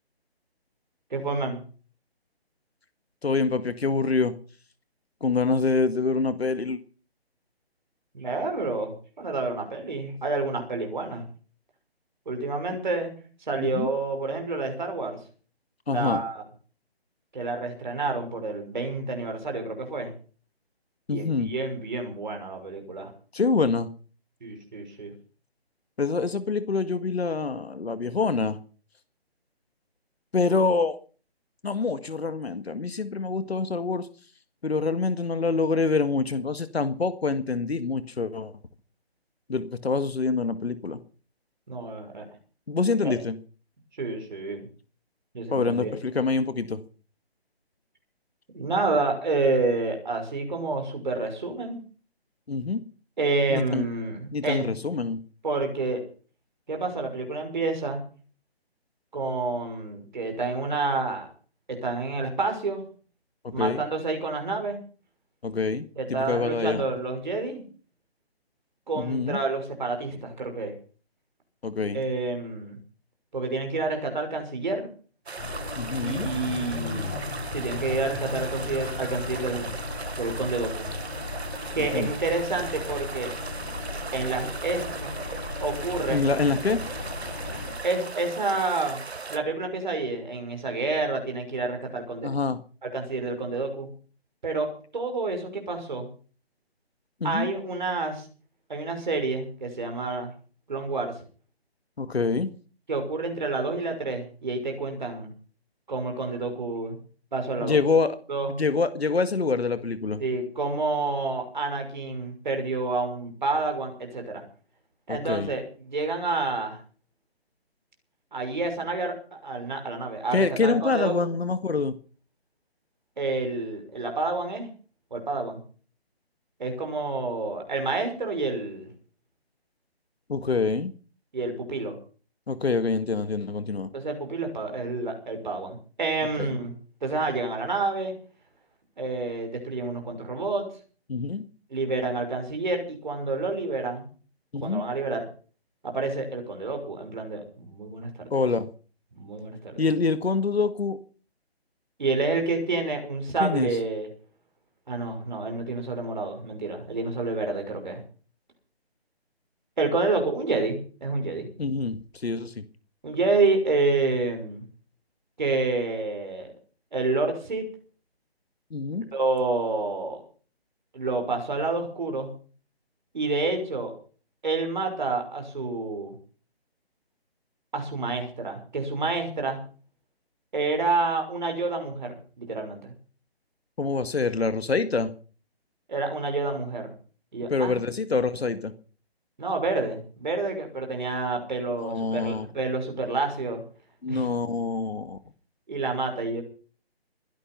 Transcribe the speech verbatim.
¿Qué fue, man? Todo bien, papi, aquí aburrido, con ganas de, de ver una peli. Eh, bro, ponete a ver una peli. Hay algunas pelis buenas. Últimamente Ujú. salió, por ejemplo, la de Star Wars, Ajá. la que la reestrenaron por el veinte aniversario, creo que fue. Y es Ujú. bien, bien buena la película. Sí, es buena. Sí, sí, sí. Esa, esa película yo vi la, la viejona, pero no mucho realmente. A mí siempre me ha gustado Star Wars, pero realmente no la logré ver mucho, entonces tampoco entendí mucho de lo que estaba sucediendo en la película. No, eh, ¿Vos sí eh, entendiste? sí, sí. Yo se A ver, anda, entendí. explícame ahí un poquito. Nada, eh, así como súper resumen. Ujú. Ni tan, em, ni tan en- resumen. Porque, ¿qué pasa? La película empieza con que están en una, están en el espacio, Ok, matándose ahí con las naves, ok. Típica están batalla. luchando los Jedi Ujú. contra los separatistas, creo que. Ok. Em, Porque tienen que ir a rescatar al canciller Ujú. y sí, tienen que ir a rescatar al canciller, al canciller del, del Conde Dooku. Que es Ujú. interesante porque en las es ¿En la, ocurre. en las qué? Es, esa, la película empieza ahí, en esa guerra, tienen que ir a rescatar al, conde, Ajá. al canciller del Conde Dooku. Pero todo eso que pasó, hay Ujú. unas, hay una serie que se llama Clone Wars, Ok. que ocurre entre la dos y la tres y ahí te cuentan cómo el Conde Dooku pasó a la Llegó a, Oscuro, llegó a- llegó a ese lugar de la película. y cómo Anakin perdió a un Padawan, etcétera. Ok. Entonces, llegan a, allí a esa nave, a, a la a la nave, a ¿Qué, qué rescatar era al un Conde Padawan? No Dooku. me acuerdo. El, la Padawan es, o el Padawan, es como el maestro y el, Ok. y el pupilo. Ok, ok, entiendo, entiendo. Continúa. Entonces el pupilo es pa- el, el Padawan. Ok. Em, entonces ah, llegan a la nave, eh, destruyen unos cuantos robots, Ujú. liberan al canciller y cuando lo liberan, o cuando lo van Ujú. a liberar, aparece el Conde Dooku en plan de muy buenas tardes, Hola. muy buenas ¿Y el, y tardes. el Kondu Doku? Y él es el que tiene un ¿Quién es? sable. Ah, no, no, él no tiene un sable morado, mentira, él tiene un sable verde, creo que es. El Conde Dooku, un Jedi, es un Jedi. Ujú. Sí, eso sí. Un Jedi eh, que el Lord Sith Ujú. lo, lo pasó al lado oscuro y de hecho él mata a su, a su maestra, que su maestra era una Yoda mujer, literalmente. ¿Cómo va a ser? ¿La rosadita? Era una Yoda mujer. Y yo, ¿Pero ah, verdecita o rosadita? no, verde, verde, que- pero tenía pelo super, No. pelo super lacio No. y la mata. Y yo,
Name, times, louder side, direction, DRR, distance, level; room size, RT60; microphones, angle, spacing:
voice 1, 1.1-1.6 8.1-11.2 12.3-13.1 13.5-15.2 15.9-16.4 17.3-20.1 21.1-23.1 24.4-25.1 41.7-42.2 43.0-43.2 44.0-44.7 45.3-45.9 48.5-51.8 53.2-54.7 55.4-56.0 56.7-58.0 59.1-61.3 61.7-62.8 63.5-64.8 66.0-67.7 68.9-70.7 71.9-72.8 73.3-74.9 76.0-77.2 77.5-79.8 80.2-80.9 81.7-83.3 84.1-85.1 85.6-86.2 87.8-89.0 89.3-92.3 92.8-93.9 94.4-96.1 97.2-98.3 98.7-100.3 100.7-101.1 102.9-105.3 105.9-107.0 107.3-107.8 108.3-108.6 110.2-114.4 115.1-116.8 118.3-121.3 123.2-124.7 125.1-125.6 126.6-128.9 131.3-132.0 133.9-136.7 137.0-138.1 139.0-140.7 141.7-144.1 144.5-145.2 145.8-148.3 149.1-149.9 152.0-154.1 154.9-158.0 159.8-161.5 163.0-164.6 165.4-166.5 166.9-167.6 169.1-170.2 170.9-172.3 173.1-173.9 174.4-176.1 177.7-179.6 180.5-182.9 185.9-186.9 187.3-187.8 189.4-193.6 194.1-194.3 195.7-196.4, right 3 dB, 45° right, 4 dB, 6.2 m, -29 dB
voice 2, 3.2-4.3 5.2-6.8 13.6-13.9 15.9-16.2 21.1-21.5 23.3-23.9 26.0-28.6 30.3-31.0 31.6-34.1 34.6-38.5 39.5-41.0 42.7-43.4 45.5-46.8 52.5-52.8 53.5-53.8 54.3-55.2 63.4-63.8 65.4-66.8 69.0-69.4 71.6-72.0 75.8-76.3 81.9-82.1 86.1-86.8 92.2-92.6 97.2-97.5 102.0-102.5 107.6-108.2 108.6-110.2 115.1-115.5 120.3-122.0 130.3-130.9 132.5-133.9 136.4-136.5 141.1-141.5 144.5-144.8 148.3-148.7 149.8-151.0 153.4-153.7 161.6-162.6 168.7-169.1 183.8-185.1 187.5-188.7 191.8-192.5 194.0-195.2, left 4 dB, 75° left, 12 dB, 2.0 m, -26 dB
sound 1, 75.3-89.4, right 4 dB, 80° right, 1.9 m, -38 dB
sound 2, 75.4-87.8, left 4 dB, 15° left, 1.5 m, -36 dB
21.5 x 11.5 x 5.7 m, 0.39 s
hypercardioid pair, 175°, 32 cm